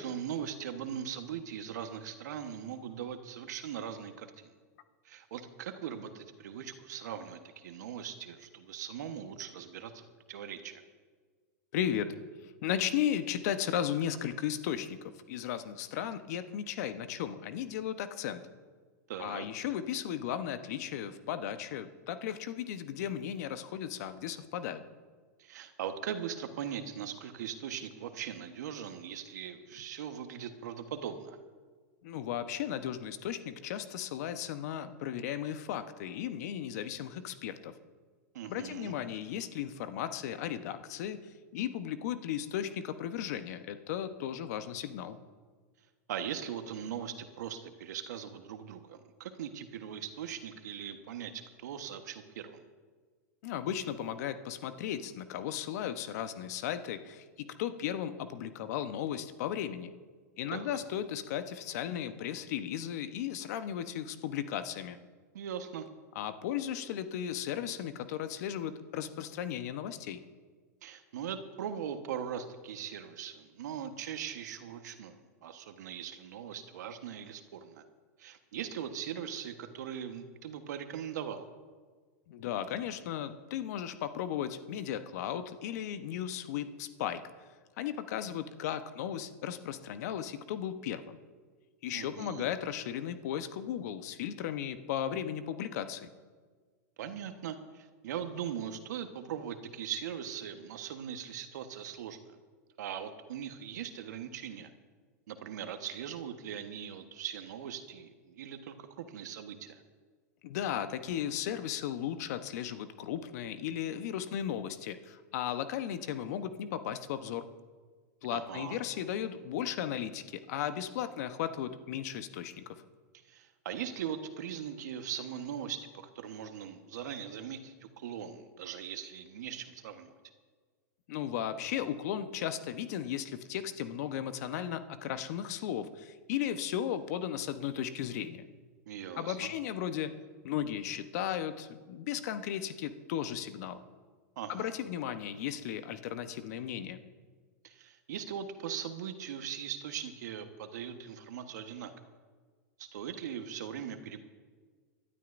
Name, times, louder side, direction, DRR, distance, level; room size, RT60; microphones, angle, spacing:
voice 1, 0.0-4.5 5.0-10.8 19.1-19.5 25.4-31.4 38.3-38.9 46.1-52.6 60.5-60.8 65.3-65.9 70.8-77.8 78.2-81.5 91.9-92.5 97.0-102.4 102.8-104.7 105.3-109.8 118.3-118.8 123.3-130.1 138.9-139.5 144.4-144.7 147.6-152.1 152.8-154.3, right 9 dB, 75° right, 8 dB, 1.2 m, -40 dB
voice 2, 11.7-12.2 12.6-18.4 19.2-24.8 32.0-37.7 38.4-41.2 41.5-45.2 53.4-59.9 60.4-65.0 66.1-70.2 82.3-87.2 87.8-91.2 91.8-96.1 110.4-117.5 118.2-122.7 131.1-138.4 139.2-140.1 140.4-143.8 144.5-147.0, left 10 dB, 65° left, 10 dB, 1.0 m, -35 dB
22.5 x 12.0 x 2.6 m, 1.5 s
hypercardioid pair, 110°, 9 cm